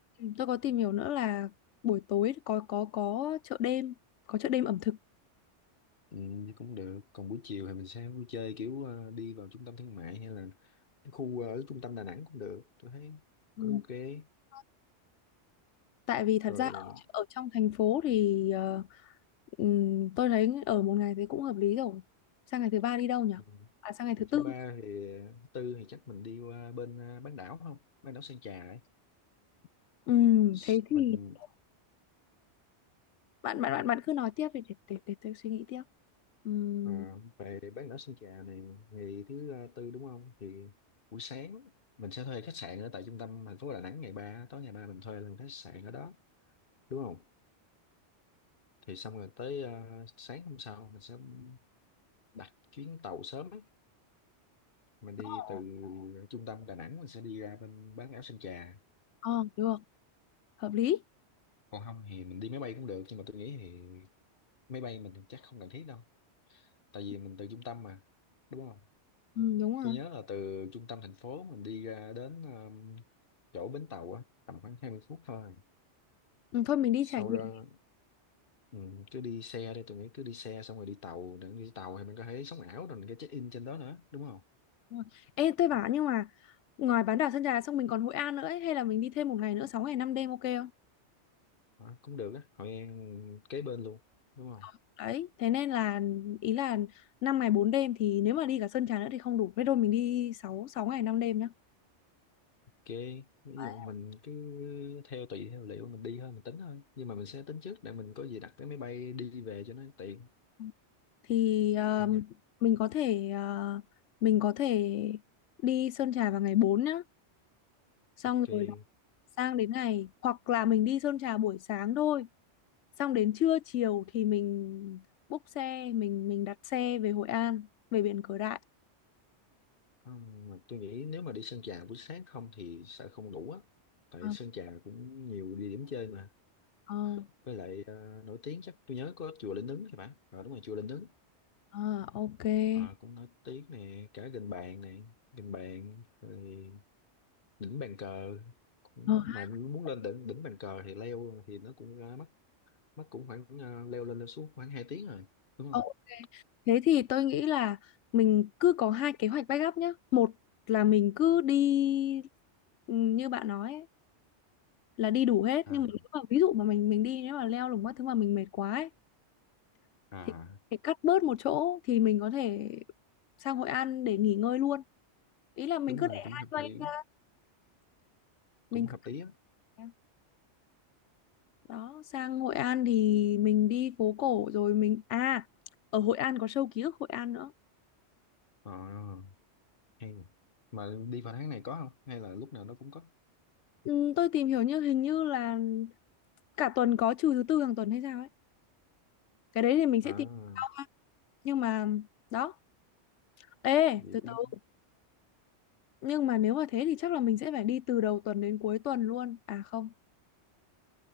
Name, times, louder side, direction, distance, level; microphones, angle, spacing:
voice 1, 0.2-1.5 1.8-3.9 4.3-5.0 13.6-13.8 14.5-14.6 16.1-19.1 19.6-22.0 22.5-23.4 23.8-24.5 30.1-31.2 33.4-35.8 36.4-37.0 55.2-55.6 59.2-59.8 60.6-61.0 69.4-70.0 76.5-77.4 84.9-86.3 86.8-90.7 94.6-94.7 95.0-101.5 103.6-103.9 110.6-110.7 111.3-112.3 112.6-113.8 114.2-115.2 115.6-117.0 118.2-118.7 119.4-122.3 123.0-125.0 125.3-128.6 134.2-134.4 136.9-137.3 141.7-142.9 149.1-149.5 155.7-160.3 160.7-162.2 162.9-163.9 165.0-168.9 170.8-172.8 173.4-174.8 175.6-177.0 178.7-178.9 179.8-179.9 181.7-185.4 185.9-187.5 193.8-195.9 196.6-198.3 199.5-200.3 200.6-200.9 201.4-202.5 203.4-204.5 206.0-209.9, left 12 dB, 90° left, 1.0 m, -29 dB
voice 2, 6.1-10.7 11.0-13.2 13.6-14.3 16.5-17.0 23.5-23.7 24.2-28.8 30.5-31.4 36.8-40.7 41.1-41.7 42.0-46.2 46.9-47.2 48.9-51.6 52.3-53.7 55.0-58.8 61.7-64.1 64.7-66.0 66.5-66.7 66.9-68.0 68.5-68.8 69.8-73.0 73.5-75.6 77.0-77.8 78.7-84.4 91.8-94.0 94.4-94.7 102.9-110.3 112.0-112.2 118.4-118.8 130.0-133.6 134.1-136.3 137.0-137.2 137.5-141.1 142.7-146.8 147.6-148.5 149.0-152.3 153.0-155.3 155.6-155.8 165.7-165.9 170.1-170.6 175.9-176.9 178.7-179.4 188.6-189.3 190.0-190.3 190.7-193.1 200.0-200.6 204.0-204.6, left 6 dB, 50° left, 1.3 m, -42 dB
omnidirectional pair, 1.2 m